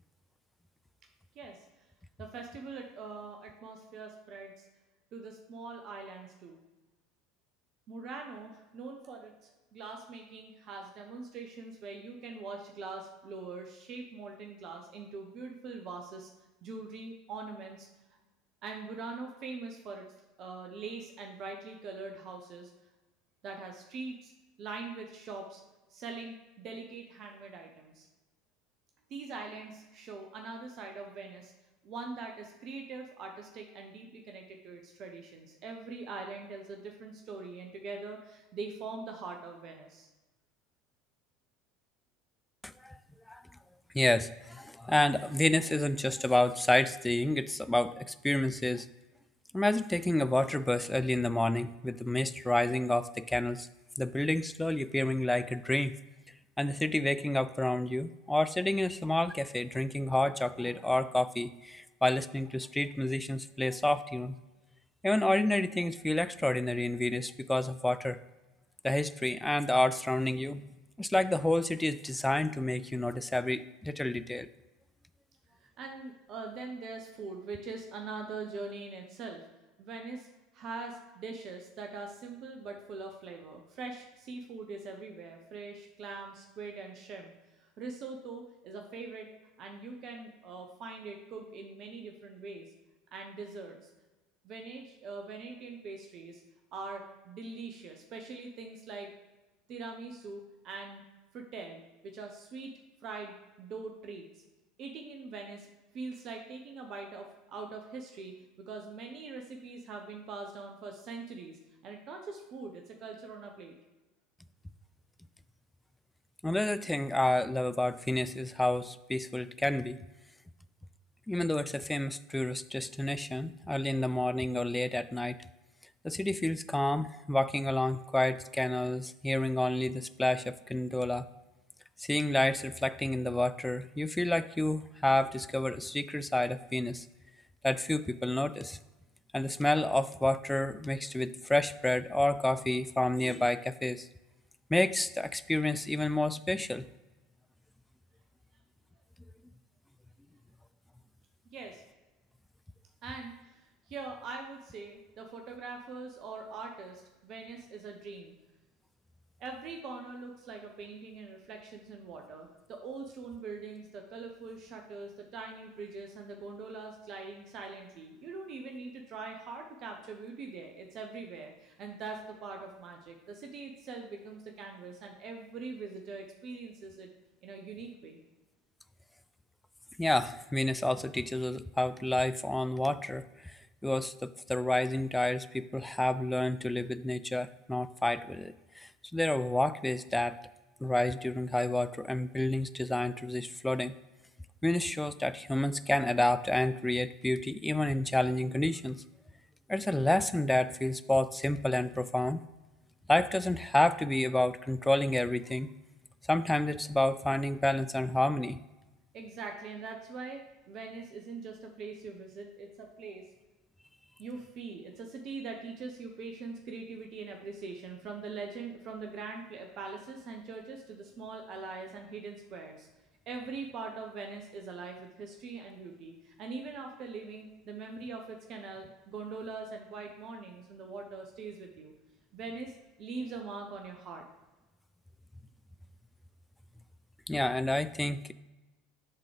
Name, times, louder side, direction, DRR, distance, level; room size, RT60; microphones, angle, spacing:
voice 1, 2.2-4.7 5.1-6.6 7.9-16.3 16.6-17.9 18.6-20.1 20.4-22.7 23.4-24.3 24.6-25.6 25.9-28.1 29.1-31.5 31.8-40.1 75.6-79.4 79.8-80.3 80.5-87.3 87.6-89.3 89.6-92.7 93.1-93.9 94.4-96.4 96.7-99.1 99.7-101.0 101.3-102.7 103.0-104.4 104.8-105.7 105.9-108.3 108.7-113.8 151.5-151.8 153.0-158.4 159.4-177.1 177.4-178.2 209.1-213.3 214.2-222.9 223.3-231.9 232.3-234.3, right 4 dB, 45° right, 3 dB, 0.8 m, -43 dB
voice 2, 42.6-43.0 43.3-43.4 43.9-48.9 49.5-53.7 54.0-56.0 56.6-64.4 65.0-68.2 68.8-70.7 71.0-74.5 116.4-120.0 121.3-125.4 126.0-131.3 132.0-137.1 137.6-138.8 139.3-144.1 144.7-146.8 180.0-190.4 190.8-194.0 194.6-199.0 199.7-202.4 203.1-205.7 206.3-208.6 237.3-238.3, left 1 dB, 5° left, 13 dB, 0.3 m, -29 dB
10.5 x 3.8 x 3.3 m, 1.1 s
figure-of-eight pair, 70°, 0 cm